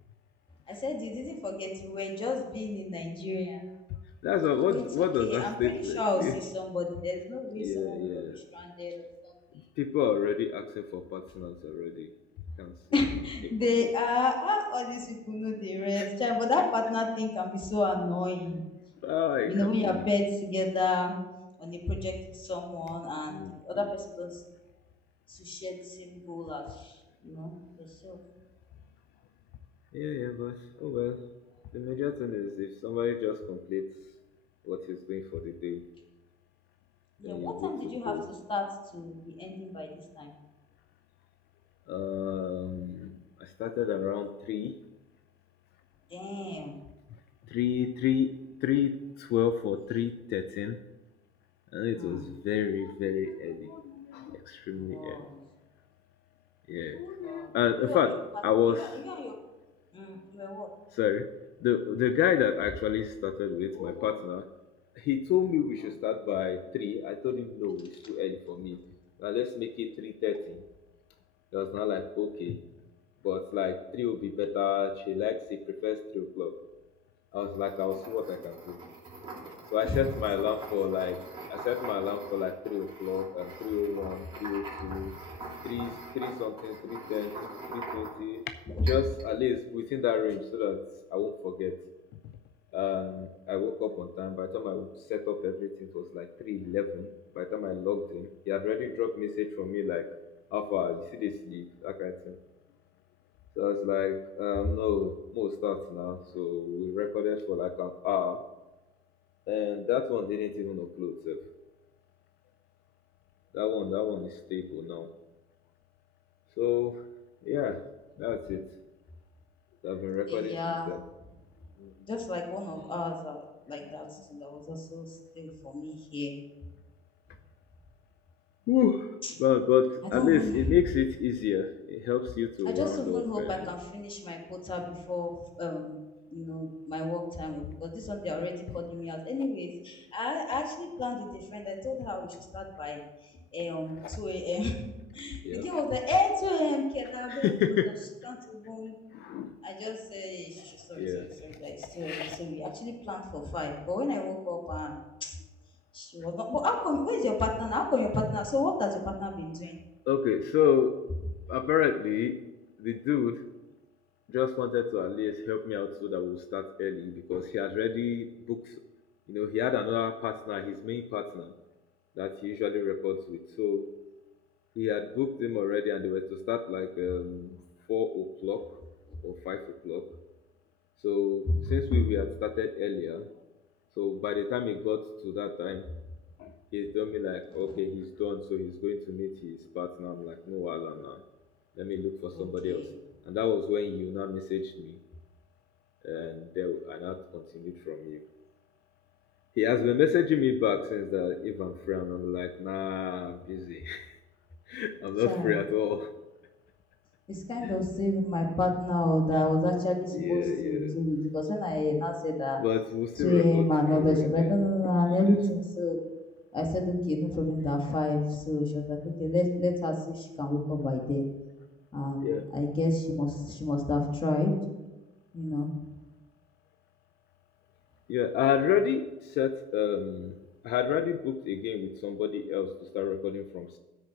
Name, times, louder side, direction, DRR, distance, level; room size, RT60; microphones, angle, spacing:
voice 1, 0.7-3.6 4.7-6.2 6.5-8.0 8.5-9.1 12.9-18.6 19.5-21.1 21.6-22.1 22.5-23.3 23.7-23.9 24.2-24.3 25.5-26.6 27.2-27.5 28.0-28.2 37.2-38.1 38.5-38.6 38.9-39.9 40.2-40.3 46.1-46.7 52.0-52.2 54.9-55.3 57.2-57.5 59.2-59.4 59.9-60.7 120.3-120.9 122.1-123.4 123.7-124.0 124.4-125.1 125.4-125.5 125.7-126.3 130.1-130.5 132.7-134.8 135.1-135.3 135.6-136.0 136.3-141.2 141.5-142.3 142.5-143.0 143.5-144.7 145.1-147.5 148.5-148.9 149.6-150.5 150.9-152.1 152.4-155.0 155.2-155.3 156.0-159.7 192.6-192.8 205.3-205.5 207.3-212.6 213.2-216.0 216.5-221.2 221.9-224.5 225.3-225.7, left 2 dB, 30° left, 2 dB, 2.1 m, -30 dB
voice 2, 4.2-6.4 7.6-8.4 9.8-12.1 12.6-13.3 13.6-13.9 15.9-16.1 19.0-20.1 23.3-23.9 29.9-31.2 31.7-33.9 34.6-35.8 37.2-38.3 41.9-44.7 47.5-50.8 51.7-55.2 56.7-59.2 60.9-61.3 61.6-64.5 65.0-68.8 69.2-70.6 71.5-72.6 73.2-76.5 77.3-78.8 79.7-81.2 81.5-85.1 85.6-90.8 91.1-91.7 92.7-97.1 97.4-100.1 100.5-102.4 103.6-108.4 109.5-111.4 113.5-115.1 116.6-117.0 117.4-117.8 118.2-118.6 119.8-121.0 121.8-121.9 123.8-124.0 128.7-133.8 138.7-138.8 139.4-139.5 144.0-144.2 144.5-144.6 145.4-145.8 147.3-148.0 149.1-149.6 150.7-151.6 151.9-152.4 160.1-161.0 161.5-162.4 162.8-163.4 164.3-168.7 169.3-171.5 172.2-173.9 174.8-177.6 177.9-178.7 179.2-180.0 181.0-183.3 184.0-185.8 186.4-191.2 191.8-192.8 193.3-195.0 196.0-198.2 199.6-204.2 204.7-206.1 207.6-207.8 210.1-210.9 212.6-214.6 215.1-215.4 217.9-218.0 222.2-222.5 228.1-230.4 230.6-233.8, left 9 dB, 75° left, 10 dB, 0.6 m, -30 dB
sound 1, 77.4-88.4 88.9-89.3, right 2 dB, 30° right, 2.8 m, -43 dB
8.5 x 6.5 x 7.2 m, 1.0 s
cardioid pair, 110°, 17 cm